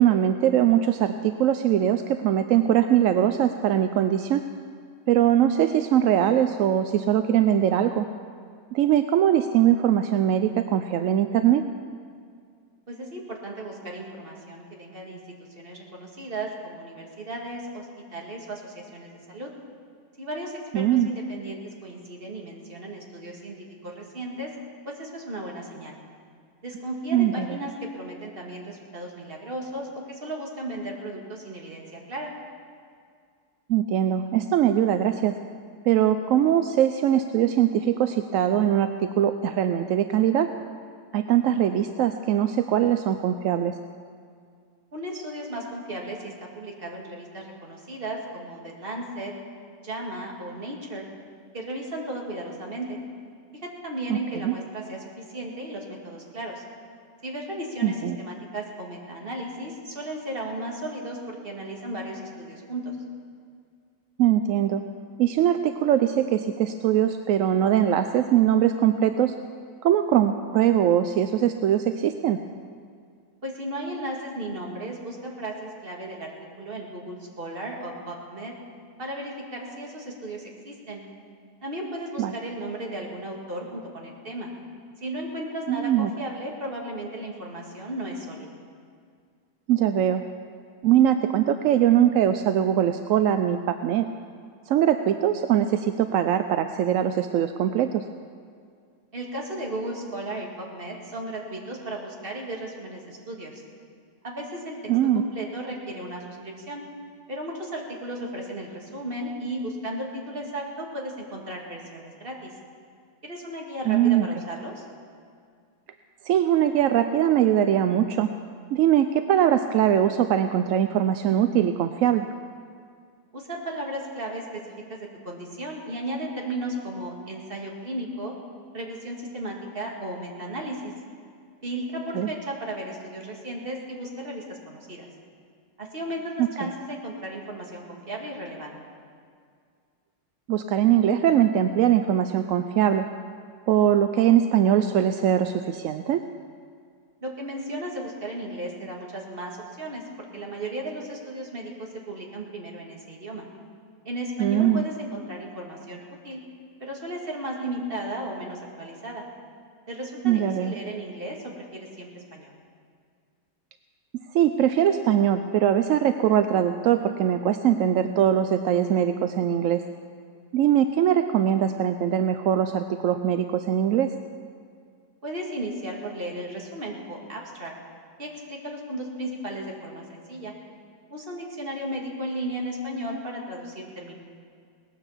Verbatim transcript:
Últimamente veo muchos artículos y videos que prometen curas milagrosas para mi condición, pero no sé si son reales o si solo quieren vender algo. Dime, ¿cómo distingo información médica confiable en Internet? Pues es importante buscar información que venga de instituciones reconocidas como universidades, hospitales o asociaciones de salud. Si varios expertos Mm, independientes coinciden y mencionan estudios científicos recientes, pues eso es una buena señal. Desconfía de mm, ya veo. páginas que prometen también resultados milagrosos o que solo buscan vender productos sin evidencia clara. Entiendo. Esto me ayuda, gracias. Pero ¿cómo sé si un estudio científico citado en un artículo es realmente de calidad? Hay tantas revistas que no sé cuáles son confiables. Un estudio es más confiable si está publicado en revistas reconocidas como The Lancet, JAMA o Nature, que revisan todo cuidadosamente. Fíjate también en Ok, que la muestra sea suficiente y los métodos claros. Si ves revisiones entiendo. sistemáticas o metaanálisis, suelen ser aún más sólidos porque analizan varios estudios juntos. Entiendo. Y si un artículo dice que cita estudios, pero no da enlaces ni nombres completos, ¿cómo compruebo si esos estudios existen? Pues si no hay enlaces ni nombres, busca frases clave del artículo en Google Scholar o PubMed para verificar si esos estudios existen. También puedes buscar Vale. el nombre de algún autor junto con el tema. Si no encuentras nada Mm, ok, confiable, probablemente la información no es sólida. ya veo. Mira, te cuento que yo nunca he usado Google Scholar ni PubMed. ¿Son gratuitos o necesito pagar para acceder a los estudios completos? El caso de Google Scholar y PubMed son gratuitos para buscar y ver resúmenes de estudios. A veces el texto Mm, completo requiere una suscripción, pero muchos artículos ofrecen el resumen y buscando el título exacto puedes encontrar versiones gratis. ¿Quieres una guía rápida mm, para ok. usarlos? Sí, una guía rápida me ayudaría mucho. Dime, ¿qué palabras clave uso para encontrar información útil y confiable? Usa palabras clave específicas de tu condición y añade términos como ensayo clínico, revisión sistemática o metaanálisis. Filtra por Vale, fecha para ver estudios recientes y busca revistas conocidas. Así aumentas las ok. chances de encontrar información confiable y relevante. Buscar en inglés realmente amplía la información confiable, o lo que hay en español suele ser suficiente. Lo que mencionas de buscar en inglés te da muchas más opciones porque la mayoría de los estudios médicos se publican primero en ese idioma. En español Mm, puedes encontrar información útil, pero suele ser más limitada o menos actualizada. ¿Te resulta ya difícil veo. leer en inglés o prefieres siempre español? Sí, prefiero español, pero a veces recurro al traductor porque me cuesta entender todos los detalles médicos en inglés. Dime, ¿qué me recomiendas para entender mejor los artículos médicos en inglés? Puedes iniciar por leer el resumen o abstract, que explica los puntos principales de forma sencilla. Usa un diccionario médico en línea en español para traducir términos.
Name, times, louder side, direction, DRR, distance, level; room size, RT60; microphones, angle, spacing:
voice 1, 0.0-4.4 5.1-8.1 8.7-11.6 20.7-21.1 27.1-27.6 33.7-35.3 35.9-40.5 41.1-43.8 54.1-54.2 54.4-54.5 57.8-58.2 64.2-64.8 65.2-69.3 69.8-72.4 82.2-82.3 85.7-86.1 89.7-90.2 90.8-94.1 94.7-98.0 104.9-105.2 113.9-114.3 116.2-118.3 118.7-122.3 132.1-132.3 136.4-136.7 140.5-143.1 143.7-146.3 154.4-154.9 160.2-160.7 164.3-169.8 170.5-174.1, right 10 dB, 70° right, 9 dB, 0.8 m, -21 dB
voice 2, 12.9-15.2 15.6-19.5 20.2-24.5 24.9-26.0 26.6-32.3 44.9-49.3 49.8-51.1 51.5-53.0 53.6-56.6 57.2-63.0 73.4-76.3 76.6-78.5 79.0-81.0 81.6-84.5 85.0-88.5 99.1-103.6 104.2-104.8 105.1-106.8 107.3-112.5 113.2-114.8 123.3-124.6 124.9-128.3 128.7-130.9 131.6-135.1 135.8-138.7 147.2-153.5 154.1-156.4 156.8-159.2 159.9-162.5 175.2-177.7 178.2-180.5 181.1-184.2, right 1 dB, 35° right, -1 dB, 2.2 m, -35 dB
18.5 x 9.8 x 7.2 m, 2.2 s
omnidirectional pair, 1.7 m